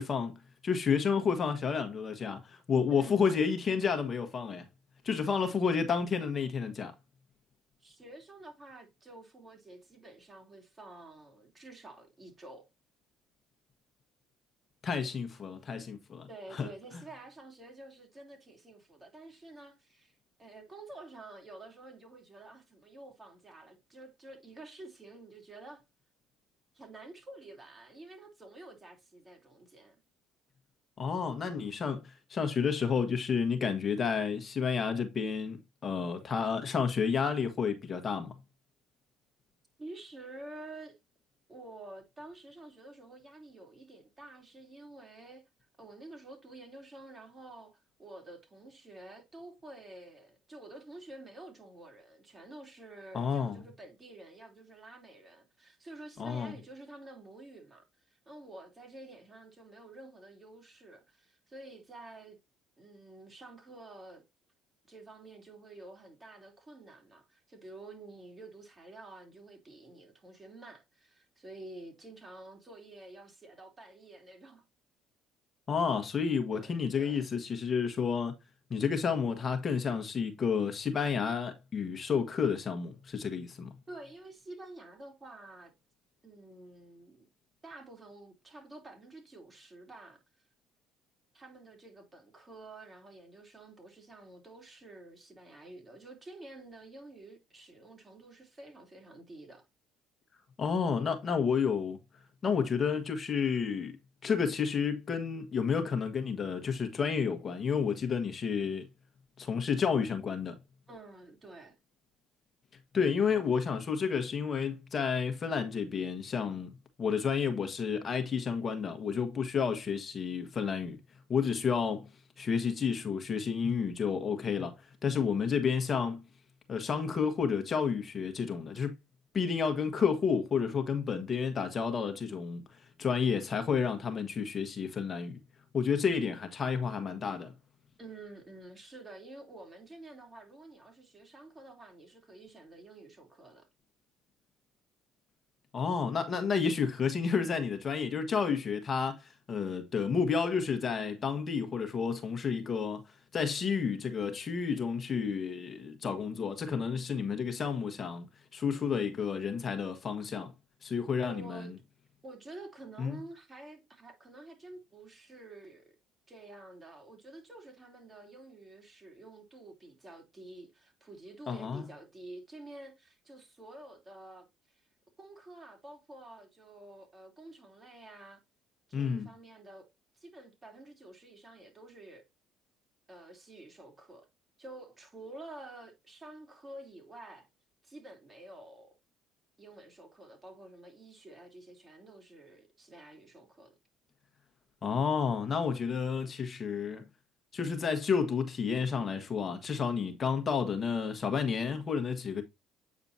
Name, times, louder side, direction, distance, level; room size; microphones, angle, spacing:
voice 1, 0.0-4.7 5.0-6.9 14.8-16.7 31.0-35.6 35.8-38.3 53.1-53.6 56.2-56.5 75.7-78.3 78.7-83.7 100.6-102.0 102.4-104.0 104.2-108.9 109.4-110.6 112.9-121.0 121.3-122.1 122.4-124.7 125.0-126.2 126.7-128.9 129.3-132.6 133.0-135.4 135.7-137.5 145.7-153.0 153.3-158.3 158.5-160.5 160.8-161.7 163.0-163.2 171.5-171.8 178.9-179.3 194.8-197.1 197.5-202.4, left 6 dB, 40° left, 1.4 m, -31 dB
voice 2, 2.9-3.4 7.8-12.7 16.3-20.1 20.4-25.8 26.7-30.0 39.8-41.0 41.5-45.4 45.8-62.4 62.8-64.2 64.9-74.6 76.5-77.3 83.9-85.7 86.2-87.3 87.6-90.2 91.3-99.6 110.9-111.7 138.0-143.7 161.2-161.7 162.2-165.9 166.3-174.9 175.2-178.4 178.9-179.9 180.1-182.2 183.1-184.3 184.6-187.5 187.8-188.9 189.6-193.7, right 2 dB, 25° right, 3.1 m, -50 dB
8.6 x 4.9 x 2.7 m
supercardioid pair, 80°, 0 cm